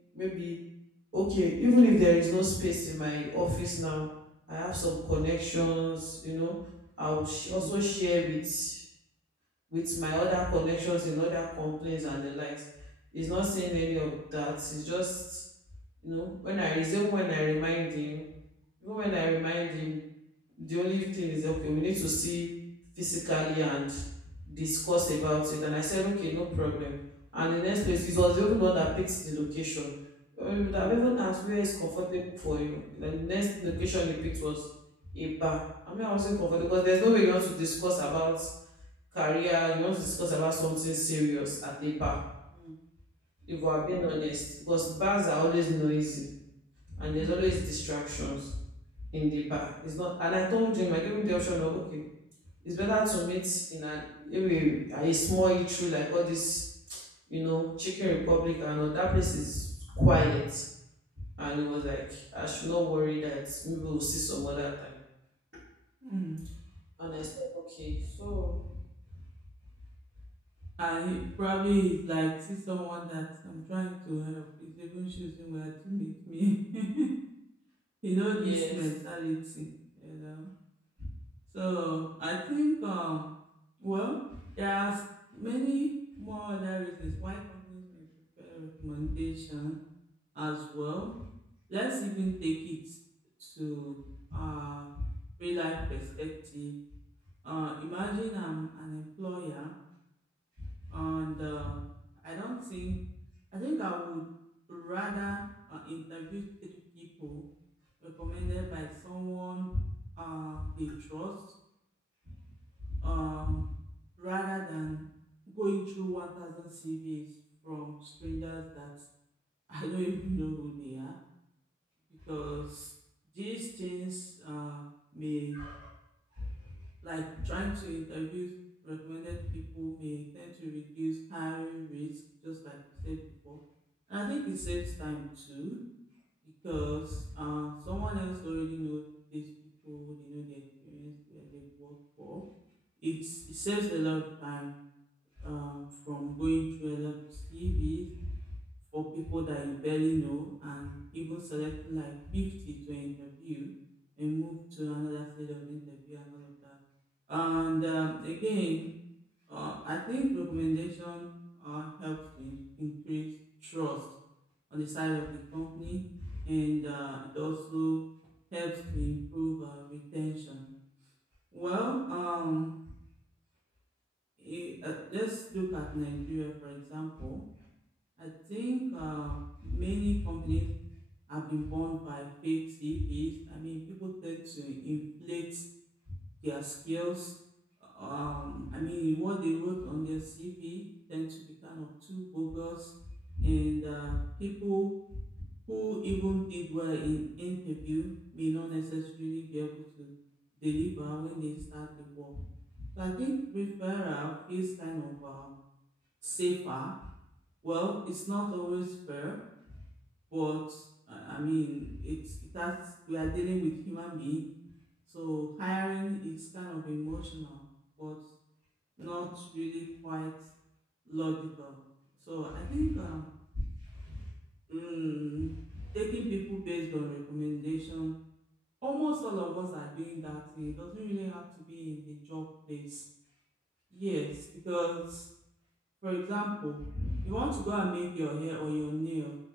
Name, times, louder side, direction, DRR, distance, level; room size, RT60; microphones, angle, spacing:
voice 1, 0.1-0.6 1.1-4.1 4.5-6.5 7.0-8.8 9.7-12.5 13.1-15.4 16.0-18.2 18.8-20.0 20.6-22.5 23.0-24.0 24.5-26.9 27.3-29.9 30.4-34.6 35.1-35.6 35.8-38.5 39.1-42.1 43.5-46.2 47.0-48.5 49.1-52.0 52.6-56.6 56.9-57.0 57.3-59.6 60.0-60.6 61.4-64.9 67.0-68.6 78.4-78.7 113.4-113.5 125.5-125.7 193.4-193.5, equal, 75° right, -14 dB, 1.1 m, -29 dB
voice 2, 66.0-66.4 70.8-77.1 78.0-79.7 80.0-80.5 81.5-83.3 83.8-84.2 84.6-85.0 85.3-85.9 86.2-88.0 88.4-89.8 90.3-91.1 91.7-92.9 93.4-94.0 94.3-94.9 95.4-96.7 97.4-99.7 100.9-101.9 102.2-102.9 103.5-104.2 104.7-105.4 105.7-107.4 108.0-109.7 110.2-111.3 113.0-113.6 114.2-115.0 115.5-117.2 117.6-118.9 119.7-121.2 122.3-122.9 123.3-125.6 127.0-128.5 128.8-129.3 129.7-132.1 132.4-132.8 133.0-133.2 133.4-133.6 134.1-135.8 136.6-139.0 139.3-139.4 139.8-142.4 143.0-144.7 145.4-147.1 147.5-148.0 148.9-153.7 154.2-156.8 157.3-158.9 159.5-161.3 161.6-163.3 163.6-164.0 164.7-166.0 166.4-168.0 168.5-170.6 171.5-172.7 174.4-177.4 178.2-180.7 181.3-185.6 186.4-187.3 187.9-190.8 191.1-191.2 191.6-192.9 193.4-194.9 195.7-200.1 200.6-202.3 203.0-205.5 206.2-206.9 207.6-209.4 210.3-212.7 213.1-214.5 215.1-217.7 218.0-218.1 219.0-220.3 221.1-221.8 222.3-223.3 224.7-225.5 225.9-228.1 228.8-231.4 231.7-233.0 233.9-234.3 234.6-235.3 236.0-236.8 237.2-239.4, right 1 dB, 40° right, -8 dB, 0.5 m, -36 dB
2.9 x 2.2 x 2.3 m, 0.82 s
head